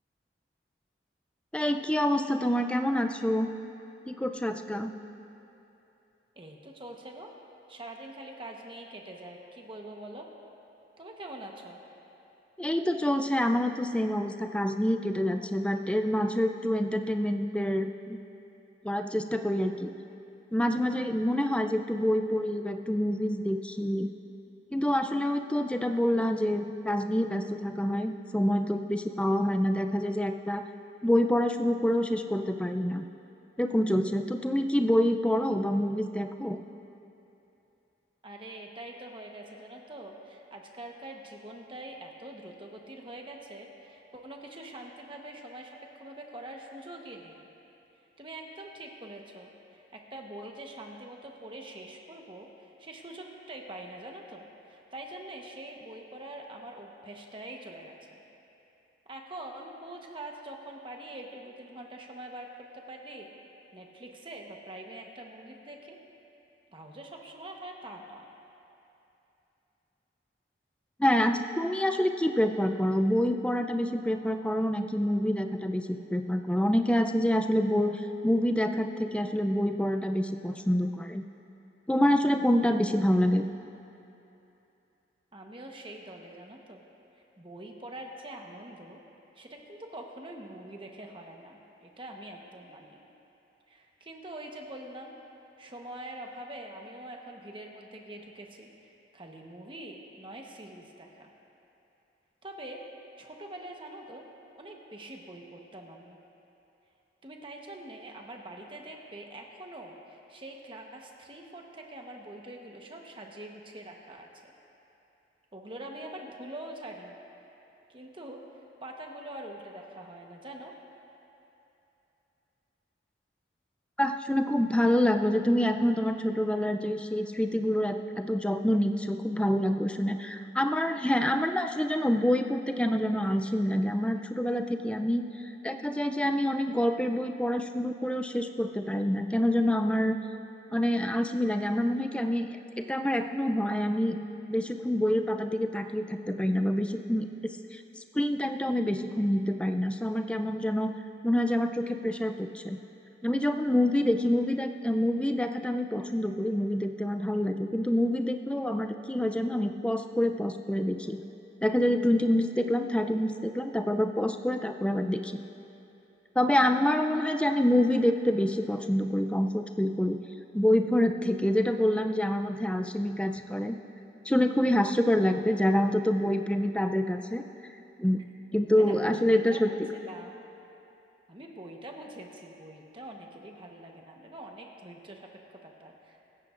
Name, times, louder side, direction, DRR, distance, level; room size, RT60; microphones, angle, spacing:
voice 1, 1.5-3.5 4.1-4.9 12.6-18.2 18.8-19.9 20.5-24.1 24.7-30.7 31.0-33.0 33.6-36.6 71.0-81.2 81.9-83.4 124.0-140.2 140.7-142.5 142.8-144.2 144.5-150.9 151.2-152.8 153.2-161.2 161.6-165.4 166.4-170.2 170.5-173.8 174.3-177.4 178.0-178.2 178.5-179.7, equal, 5° left, 5 dB, 0.4 m, -27 dB
voice 2, 6.3-7.3 7.7-10.3 11.0-11.8 38.2-47.5 48.2-58.2 59.1-63.3 63.7-66.0 66.7-68.3 85.3-86.8 87.4-89.0 89.4-93.0 93.7-95.1 95.6-101.3 102.4-102.8 103.2-104.2 104.5-106.2 107.2-114.3 115.5-117.2 117.9-120.7 167.0-167.3 178.8-179.6 180.0-180.3 181.3-186.3, right 1 dB, 30° right, 1 dB, 1.1 m, -44 dB
25.5 x 14.5 x 2.5 m, 2.9 s
head